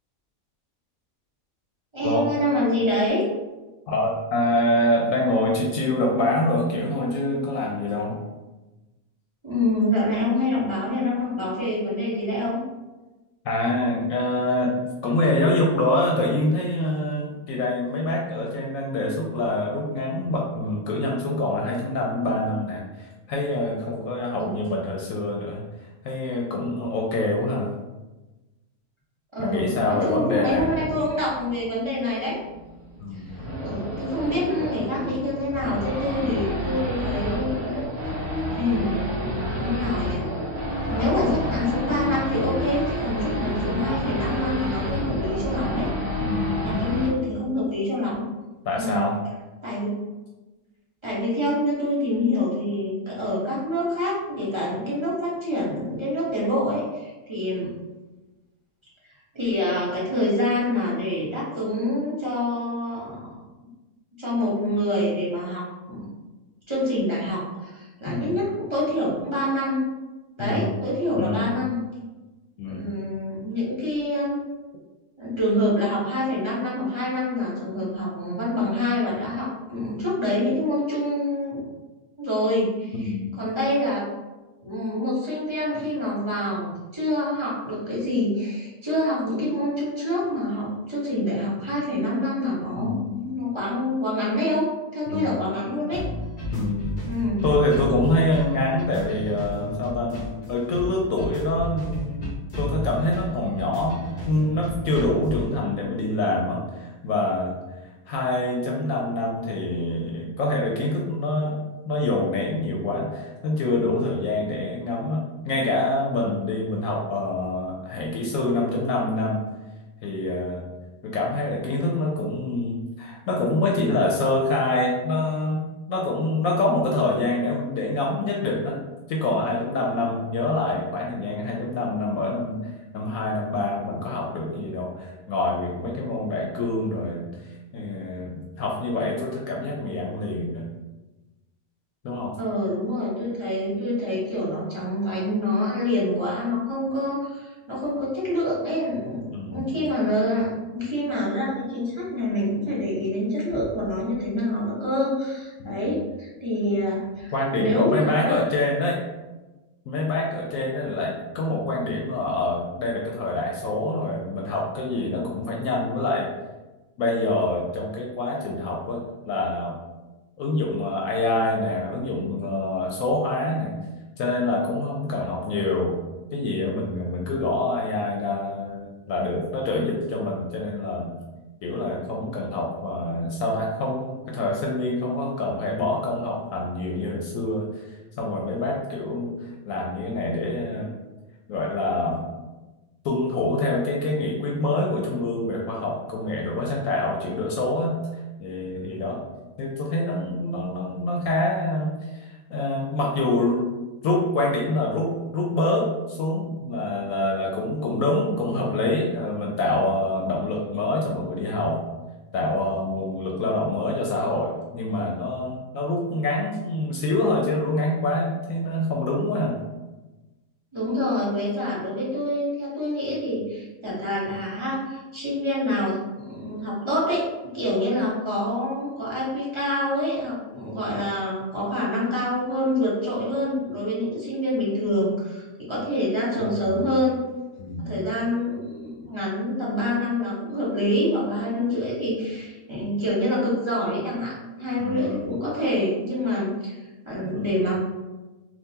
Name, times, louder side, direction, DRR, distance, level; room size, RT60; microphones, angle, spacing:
voice 1, 1.9-3.3 9.4-12.6 24.4-24.6 29.3-32.4 33.1-37.7 38.5-40.2 40.9-45.9 46.6-48.2 48.7-49.0 49.6-49.9 51.0-57.7 59.3-63.4 64.2-65.6 65.9-66.1 66.7-69.8 70.4-71.8 72.7-74.4 75.2-81.6 82.2-84.0 84.6-96.0 97.0-97.4 142.3-158.4 220.7-227.2 227.5-237.2 237.8-247.8, left 1 dB, 25° right, -8 dB, 0.8 m, -26 dB
voice 2, 3.9-8.2 13.4-25.6 26.0-27.7 29.4-30.7 33.0-33.3 40.9-41.1 46.2-46.9 48.7-49.1 68.1-68.4 70.4-70.8 71.2-71.5 72.6-72.9 82.9-83.3 92.8-93.2 95.1-95.4 96.5-96.9 97.4-100.2 100.5-102.3 102.6-107.6 108.1-119.4 120.0-120.6 121.0-125.6 125.9-128.8 129.1-132.6 132.9-140.7 142.0-142.4 149.3-149.7 155.6-155.9 157.3-159.0 159.9-166.3 167.0-169.7 170.4-173.8 174.2-175.9 176.3-181.2 181.6-187.7 188.2-191.0 191.5-192.2 193.0-197.9 198.4-199.2 199.6-203.6 204.0-211.8 212.3-219.6 236.6-236.9 237.6-237.9 244.8-245.3 247.2-247.7, left 2 dB, 75° left, -1 dB, 0.9 m, -26 dB
Race car auto racing / Idling / Accelerating revving vroom, 30.5-47.1, left 1 dB, 55° right, 1.1 m, -29 dB
sound 1, 95.9-105.5, left 1 dB, 45° left, 0.7 m, -33 dB
3.5 x 2.5 x 2.8 m, 1.1 s
omnidirectional pair, 1.5 m